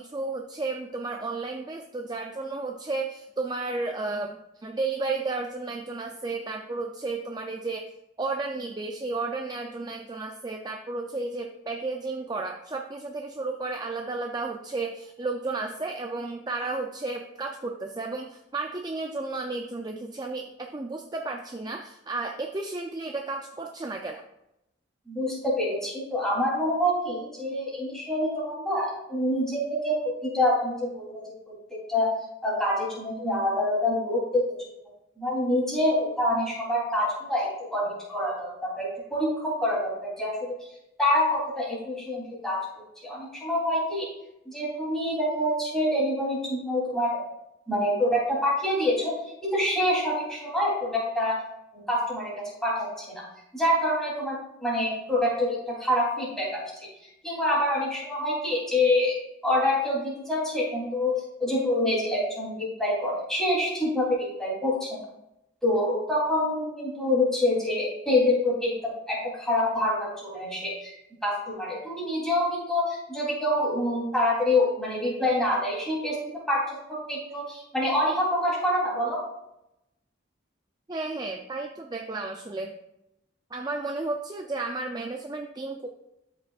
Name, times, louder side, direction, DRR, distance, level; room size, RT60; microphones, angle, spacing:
voice 1, 0.0-7.9 8.2-24.2 80.9-82.7 83.5-85.9, right 3 dB, 20° right, 3 dB, 0.4 m, -33 dB
voice 2, 25.1-31.5 31.9-32.1 32.4-34.5 35.2-40.6 41.0-44.1 44.4-47.2 47.7-49.1 49.4-51.4 51.7-53.2 53.5-56.9 57.2-59.2 59.4-64.9 65.6-70.9 71.2-76.2 76.5-79.2, left 1 dB, 5° left, -6 dB, 3.1 m, -26 dB
12.5 x 5.9 x 2.4 m, 0.85 s
head